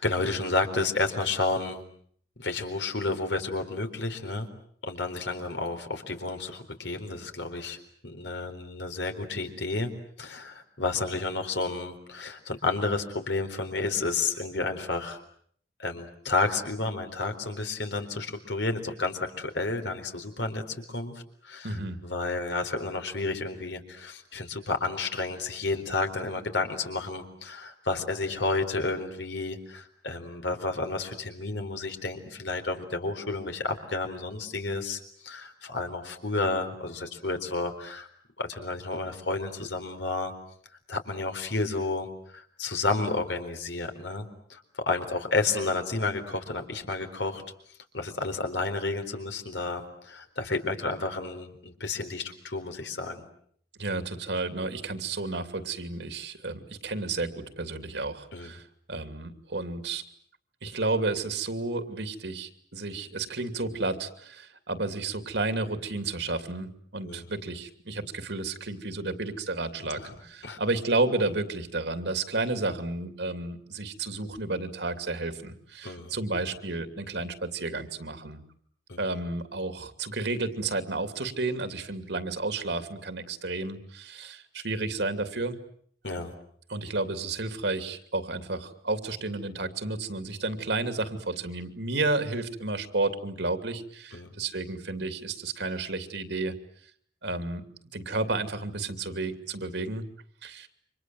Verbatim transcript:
Genau, wie du schon sagtest, erst mal schauen, welche Hochschule wo wär's überhaupt möglich, ne? Und dann sich langsam auf auf die Wohnungssuche begeben. Das ist, glaube ich, 'ne 'ne sehr gute Idee. Was natürlich auch noch so 'n so 'n anderes Problem von mir ist, ist irgendwie einfach, ähm, tagsüber meinen Tag so 'n bisschen dann zu strukturieren, jetzt auch ganz aktuell, gar nicht so super in der Zukunft. Mhm. Weil, ja, es fällt mir dann auch schwierig irgendwie ich finde es super anstrengend, sich jeden Tag dann immer Gedanken zu machen: „Was esse ich heute irgendwie? Ähm, wa wa an was für Termine muss ich denken, vielleicht auch mit der Hochschule, irgendwelche Abgaben, Sonstiges?“ Vor allem auch früher also was heißt früher, jetzt vor als ich noch mit meiner Freundin zusammen war, da hat man ja auch viel so zusammen organisiert, ne? Vor allem jetzt auch Essen, dann hat sie mal gekocht, dann habe ich mal gekocht. Und das jetzt alles alleine regeln zu müssen, da da fehlt mir aktuell einfach 'n 'n bisschen die Struktur, muss ich sagen. Ja, total, ne? Ich kann's so nachvollziehen. Ich ähm, ich kenne es sehr gut persönlich auch. Mhm. Ähm, und ich glaube, es ist so wichtig, sich es klingt so platt, aber sich so kleine Routinen zu schaffen und Mhm. wirklich ich habe das Gefühl, das klingt wie so der billigste Ratschlag. Aber ich glaube da wirklich daran, dass kleine Sachen, ähm, sich zu suchen über den Tag sehr helfen. Mhm. Zum Beispiel 'nen kleinen Spaziergang zu machen, Mhm. ähm, auch zu geregelten Zeiten aufzustehen. Also, ich finde, langes Ausschlafen kann extrem schwierig sein dafür. Ja. Und ich glaube, es ist hilfreich, auch einfach aufzustehen und den Tag zu nutzen und sich dann kleine Sachen vorzunehmen. Mir hilft immer Sport unglaublich. Mhm. Deswegen finde ich, ist es keine schlechte Idee, ähm, den Körper einfach 'n bisschen zu we zu bewegen.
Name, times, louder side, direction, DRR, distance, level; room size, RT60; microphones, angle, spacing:
voice 1, 0.0-1.8 2.4-4.5 4.8-7.8 8.0-9.9 10.2-15.2 15.8-20.6 20.9-21.1 21.4-38.1 38.4-40.3 40.9-47.4 47.9-53.2 58.3-58.5 67.0-67.3 70.4-70.6 75.8-76.1 78.9-79.0 86.0-86.3 94.1-94.4, left 3 dB, 80° left, 6 dB, 4.1 m, -31 dB
voice 2, 21.6-22.0 53.8-58.6 58.9-60.0 60.6-78.4 79.0-85.6 86.7-96.6 97.2-97.6 97.9-100.1 100.4-100.7, right 3 dB, 70° right, 9 dB, 2.8 m, -31 dB
29.0 x 25.5 x 7.8 m, 0.62 s
head